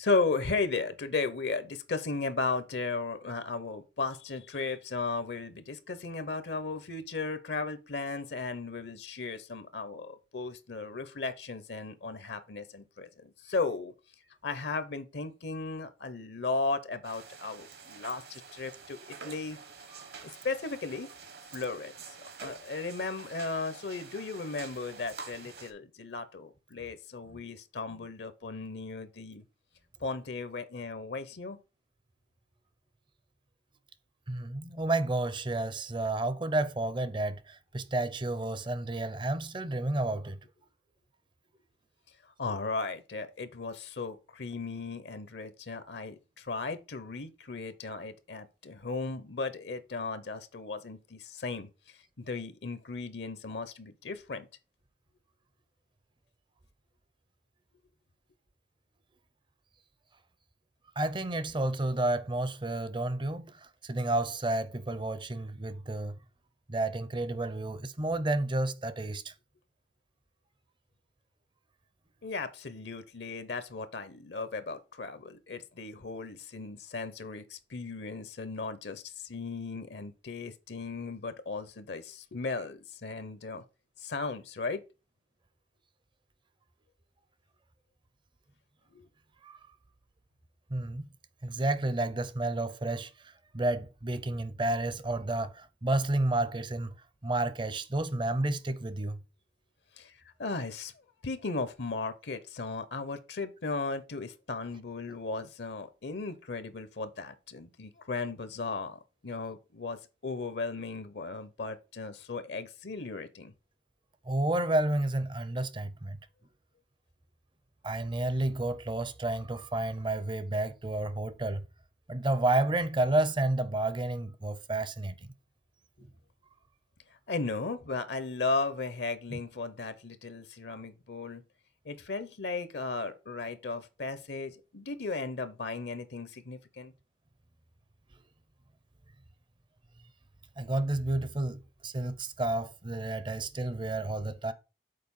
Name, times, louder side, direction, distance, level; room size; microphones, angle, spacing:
voice 1, 0.0-13.9 14.4-19.6 20.2-21.1 21.5-22.2 22.4-29.4 30.0-31.6 42.4-54.5 72.2-83.6 84.0-84.8 88.9-89.1 100.0-100.9 101.2-113.5 127.3-131.4 131.8-136.9, left 3 dB, 70° left, 0.7 m, -36 dB
Water drops into a bucket (slow), 17.0-25.7, right 5 dB, 65° right, 1.2 m, -48 dB
voice 2, 34.3-40.4 61.0-66.2 66.7-69.3 89.4-89.6 90.7-91.1 91.4-97.0 97.2-99.2 114.3-116.2 117.8-121.6 122.1-125.1 129.3-129.4 140.6-144.5, right 2 dB, 30° right, 0.6 m, -31 dB
6.7 x 4.4 x 5.4 m
head